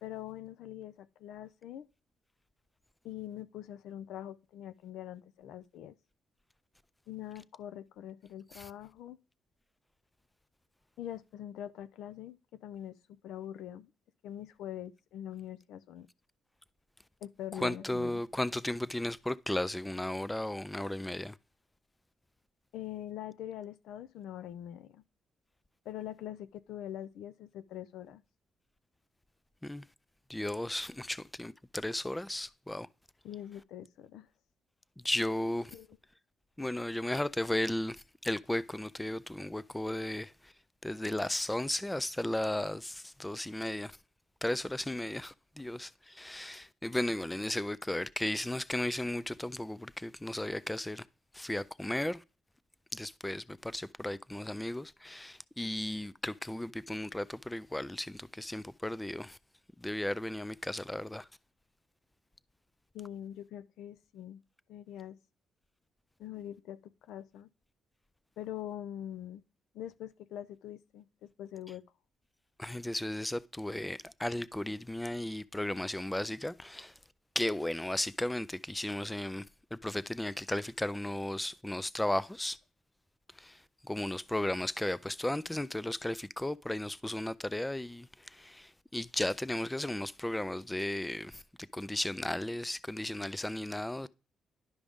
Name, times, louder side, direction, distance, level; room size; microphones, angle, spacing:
voice 1, 0.0-1.8 3.0-5.9 7.1-9.2 11.0-13.9 14.2-16.1 17.2-18.2 22.7-25.0 25.9-28.2 33.2-34.3 35.7-35.9 62.9-64.4 64.7-65.2 66.2-67.5 68.4-69.4 69.7-71.8, left 11 dB, 85° left, 0.4 m, -43 dB
voice 2, 17.5-21.4 29.6-29.8 30.3-32.9 35.0-35.7 36.6-40.5 40.8-44.0 44.4-51.1 51.3-52.2 52.9-59.4 59.8-61.3 72.6-76.9 77.4-79.5 79.7-82.6 83.4-91.4 91.7-94.1, left 1 dB, 10° left, 0.3 m, -35 dB
11.0 x 5.1 x 3.5 m
cardioid pair, 90°, 0 cm